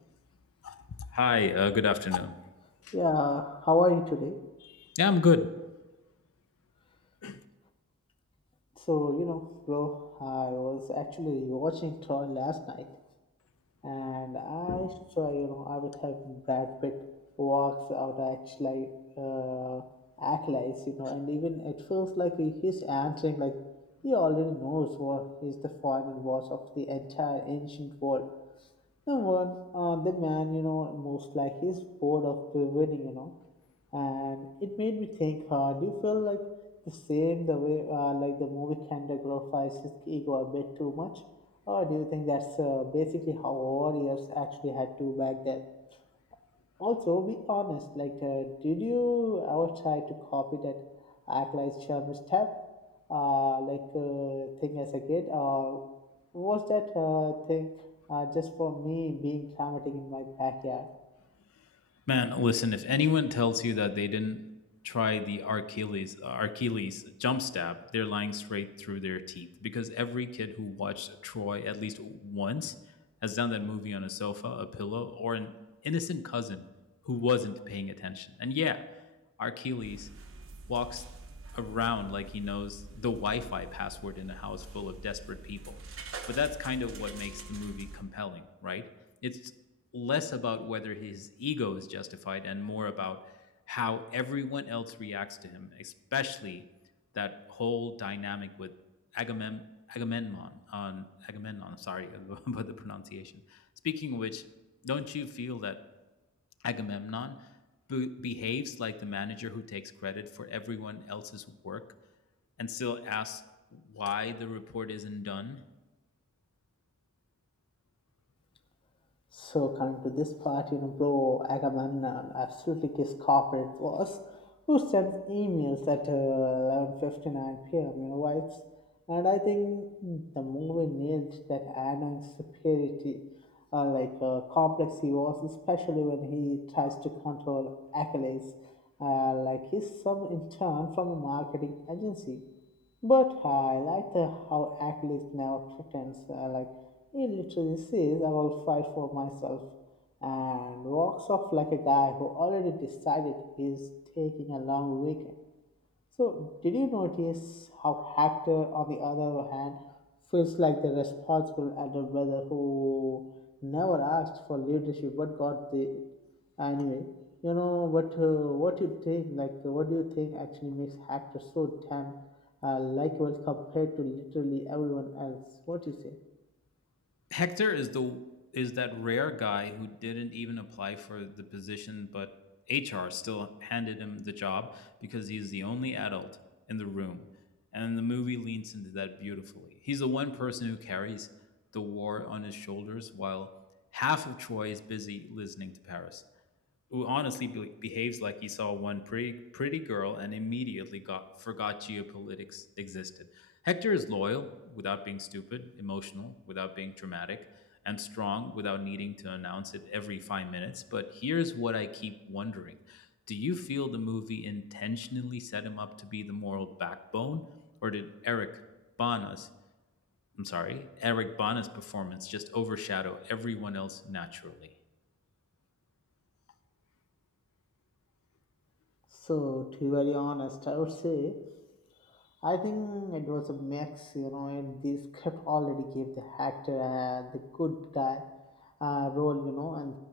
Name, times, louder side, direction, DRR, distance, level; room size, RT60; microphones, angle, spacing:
voice 1, 1.1-2.4 2.8-2.9 4.8-5.5 7.2-7.4 14.7-14.9 62.1-64.5 64.8-72.7 73.2-75.5 75.8-76.6 77.0-78.8 79.4-80.1 80.7-81.0 81.5-85.8 86.3-88.9 89.2-89.5 89.9-93.2 93.7-96.6 97.1-98.7 99.1-99.6 99.9-103.3 103.8-104.4 104.8-105.8 106.6-107.4 107.9-111.8 112.6-113.4 113.7-115.6 177.3-178.2 178.5-182.3 182.7-186.3 186.7-187.2 187.7-191.3 191.7-193.5 193.9-196.2 196.9-203.3 203.6-207.4 207.8-217.4 217.8-218.5 219.0-219.5 220.4-224.7, left 5 dB, 85° left, 12 dB, 0.5 m, -33 dB
voice 2, 2.9-4.4 8.8-12.8 13.8-14.9 15.2-16.9 17.4-18.9 19.2-19.8 20.2-23.5 24.0-28.2 29.1-33.3 33.9-36.4 36.9-39.8 40.1-41.1 41.7-45.6 46.8-50.8 51.3-52.5 53.1-55.8 56.3-57.7 58.1-60.9 119.3-124.4 124.7-128.4 129.1-132.2 132.6-133.2 133.7-138.4 139.0-142.4 143.0-145.6 145.9-146.7 147.1-149.6 150.2-153.8 154.2-155.2 156.2-159.7 160.3-163.2 163.6-165.9 166.6-167.1 167.4-172.1 172.6-175.4 175.7-176.2 229.2-231.3 232.4-238.2 238.8-239.9, left 2 dB, 25° left, 8 dB, 0.5 m, -30 dB
sound 1, 79.8-88.0, right 3 dB, 65° right, 1.0 m, -46 dB
12.0 x 5.5 x 6.2 m, 1.1 s
head